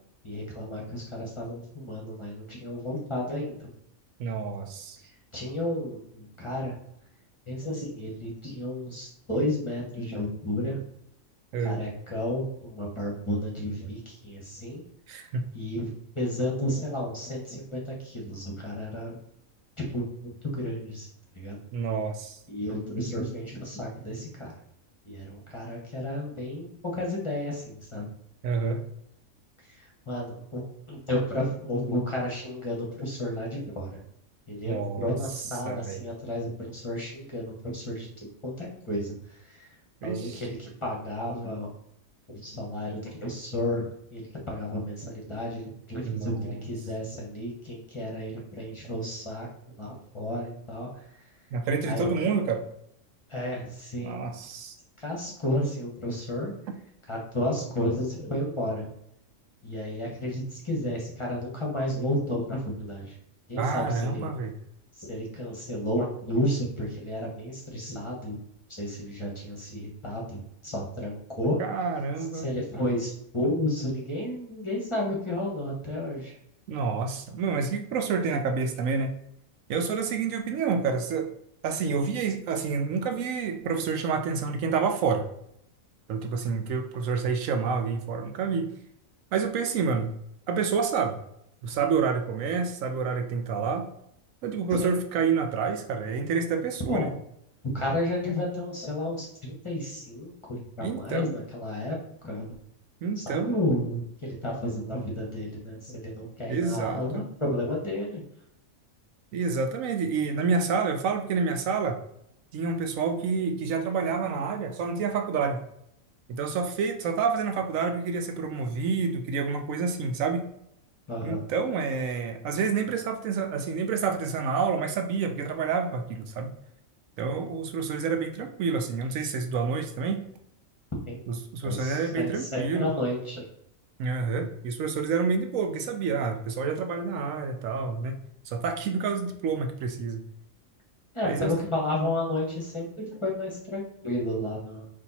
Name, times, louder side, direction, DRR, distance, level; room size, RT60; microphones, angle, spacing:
voice 1, 0.2-3.7 5.3-6.8 7.5-10.8 11.6-14.8 15.5-19.2 19.8-21.1 21.3-21.6 22.5-24.5 25.1-28.1 29.7-34.0 34.5-39.7 40.0-41.7 42.3-49.5 49.8-51.1 51.8-52.1 53.3-54.1 55.0-56.5 57.1-58.9 59.6-63.2 63.5-64.3 65.0-68.4 68.7-71.6 72.3-76.4 94.7-95.0 96.9-97.2 97.7-102.0 102.2-102.5 103.2-108.2 121.1-121.5 131.1-131.2 131.6-133.4 141.1-144.9, left 1 dB, 25° left, -3 dB, 1.0 m, -32 dB
voice 2, 4.2-5.0 11.5-11.8 15.1-15.5 21.7-22.4 28.4-28.8 34.7-35.2 35.6-36.0 40.0-40.4 46.0-46.6 51.5-52.6 54.0-54.8 63.6-64.5 71.6-72.4 76.7-79.1 79.7-81.3 81.6-85.3 86.1-88.7 89.3-90.2 90.5-91.2 91.6-93.9 94.4-97.1 100.8-101.4 103.0-103.5 106.5-107.2 109.3-112.0 112.5-115.6 116.3-120.5 121.2-126.5 127.2-130.2 131.3-132.9 134.0-138.2 138.5-140.2 141.2-141.5, right 5 dB, 75° right, 6 dB, 1.0 m, -28 dB
4.3 x 2.7 x 4.0 m, 0.73 s
omnidirectional pair, 1.4 m